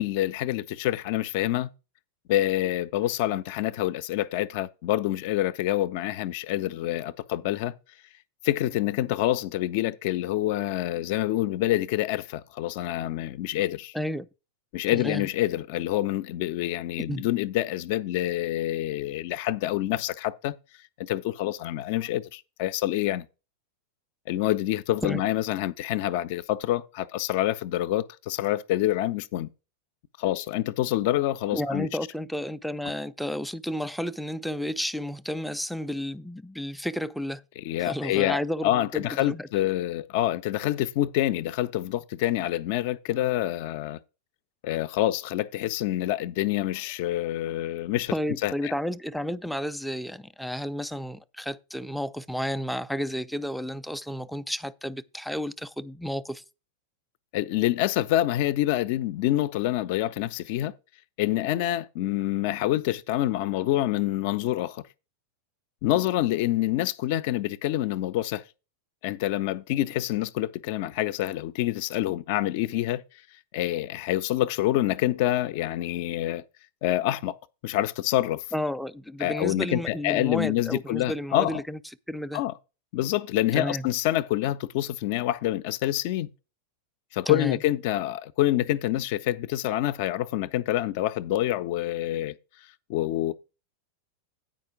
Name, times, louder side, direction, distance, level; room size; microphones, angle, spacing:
voice 1, 0.0-1.7 2.3-7.7 8.4-13.9 14.7-20.5 21.0-23.3 24.3-29.5 30.2-31.9 37.6-44.0 44.6-48.1 48.4-48.7 57.3-60.7 61.2-64.8 65.8-68.4 69.0-73.0 73.5-76.4 76.8-77.4 77.6-78.5 79.2-81.6 82.3-82.5 82.9-86.3 87.1-92.4 92.9-93.3, left 14 dB, 50° left, 0.5 m, -27 dB
voice 2, 13.9-14.3 14.9-15.3 17.1-17.2 25.0-25.2 31.5-37.4 37.8-39.5 48.1-56.4 78.5-81.8 82.1-82.4 83.5-83.9 87.3-87.6, equal, ahead, 0.5 m, -32 dB
9.1 x 5.0 x 5.9 m
figure-of-eight pair, 90°, 0 cm